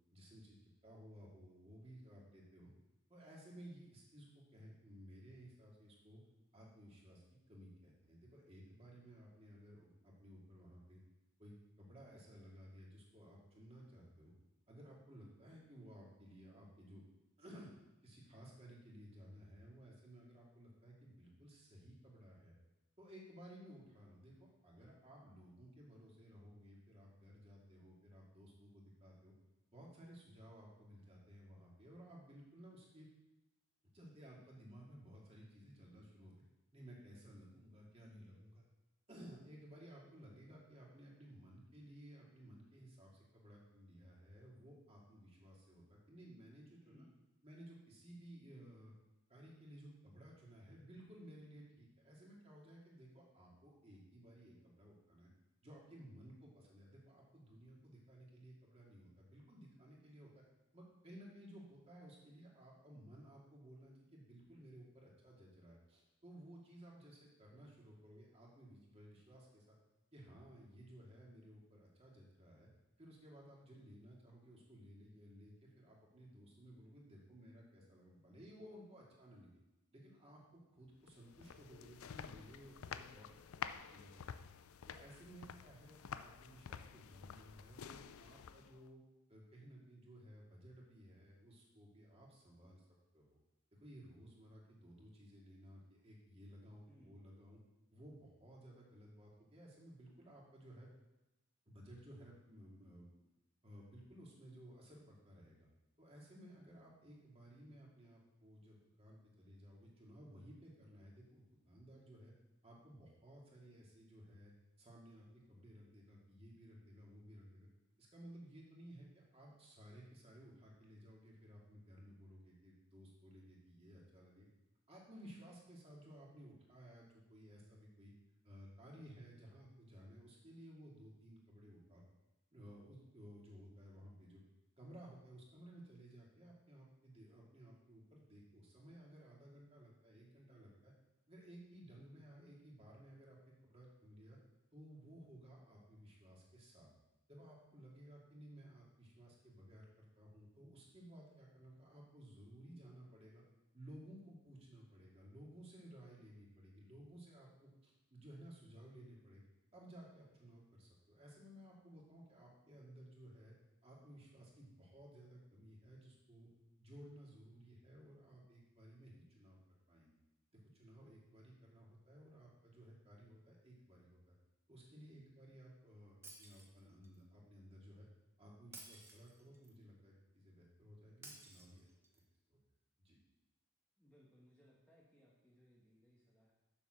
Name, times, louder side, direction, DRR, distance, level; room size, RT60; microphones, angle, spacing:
voice 1, 0.1-0.6 0.8-2.7 3.1-6.2 6.5-11.0 11.4-14.3 14.7-17.0 17.4-17.7 18.0-22.6 23.0-29.3 29.7-33.1 33.9-36.3 36.7-38.6 39.1-47.0 47.4-48.9 49.3-55.3 55.6-60.4 60.7-69.8 70.1-72.7 73.0-79.5 79.9-83.3 83.5-84.3 84.9-89.0 89.3-92.9 93.1-93.4 93.8-97.6 97.9-100.9 101.7-103.1 103.6-105.7 106.0-112.3 112.6-114.5 114.8-117.7 118.0-124.5 124.9-128.1 128.4-132.0 132.5-134.4 134.8-140.9 141.3-144.4 144.7-146.9 147.3-153.4 153.7-159.4 159.7-163.5 163.8-166.5 166.8-170.1 170.5-174.4 174.7-178.1 178.4-181.8 182.5-182.6 183.0-183.2, equal, 25° right, -3 dB, 2.2 m, -57 dB
voice 2, 46.8-47.2 96.9-97.2 184.0-186.5, equal, 5° left, -5 dB, 1.2 m, -67 dB
sound 1, 81.1-88.9, left 7 dB, 75° left, 0.4 m, -50 dB
Shatter, 176.2-177.2 178.7-179.7 181.2-182.2, right 2 dB, 10° right, 0.9 m, -56 dB
7.1 x 7.0 x 6.4 m, 0.98 s
head